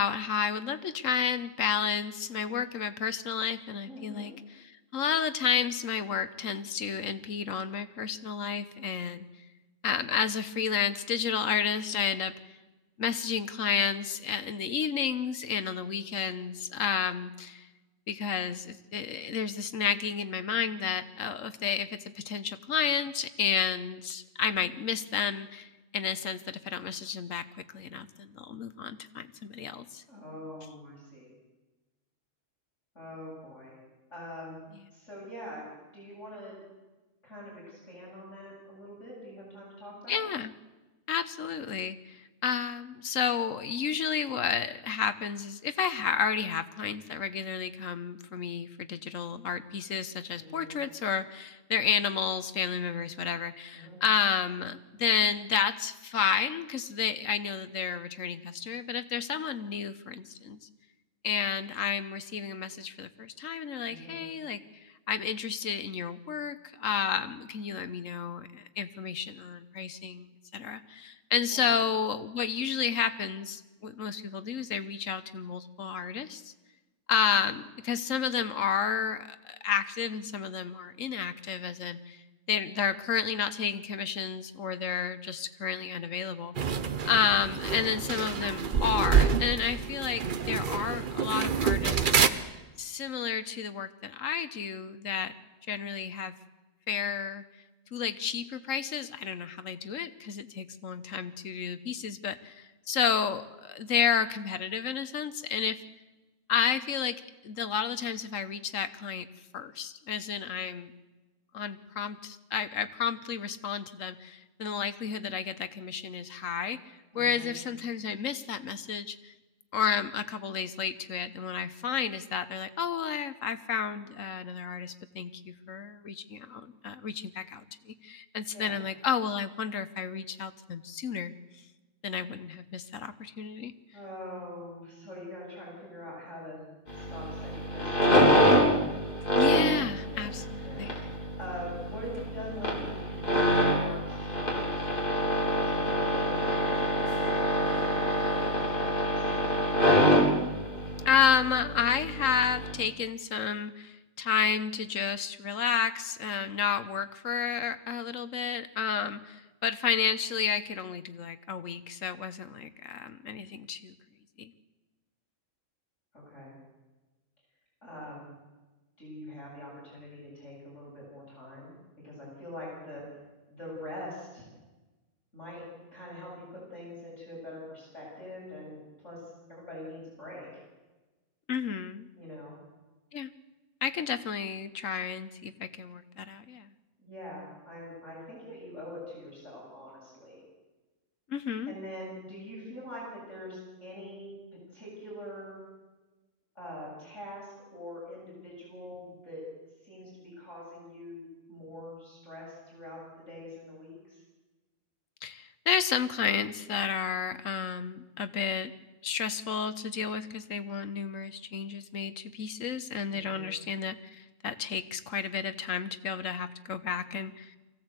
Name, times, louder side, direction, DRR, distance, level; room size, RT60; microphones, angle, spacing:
voice 1, 0.0-9.2 9.8-12.3 13.0-17.6 18.1-27.5 27.7-30.0 40.1-40.5 41.1-60.6 61.2-76.5 77.1-82.2 82.5-86.6 87.0-92.3 92.8-95.3 95.7-96.4 96.9-97.4 97.9-105.8 106.5-109.3 109.5-110.9 111.5-119.2 119.7-131.3 132.0-133.7 139.4-141.0 151.1-164.0 164.4-164.5 181.5-182.1 183.1-183.3 183.8-186.7 191.3-191.7 205.2-208.7 209.0-217.5, left 7 dB, 90° left, 13 dB, 1.3 m, -31 dB
voice 2, 3.9-4.3 30.1-31.3 32.9-33.8 34.1-34.6 34.9-36.6 37.2-40.3 50.4-50.8 53.7-54.0 63.8-64.2 71.5-71.7 87.8-88.0 117.1-117.6 128.5-128.7 133.9-136.6 136.9-138.9 140.0-144.6 145.7-149.9 166.1-166.5 167.8-168.3 169.0-171.8 172.0-173.0 173.5-174.4 175.3-175.7 175.9-179.2 179.5-180.5 182.1-182.5 187.0-190.4 191.7-194.3 194.7-195.6 196.5-199.4 199.8-204.2 213.1-213.5, left 1 dB, 65° left, -5 dB, 8.1 m, -44 dB
sound 1, 86.6-92.3, right 6 dB, 45° right, 0.9 m, -27 dB
sound 2, 136.9-152.7, equal, 40° left, 4.0 m, -26 dB
23.5 x 16.0 x 8.1 m, 1.2 s
omnidirectional pair, 1.3 m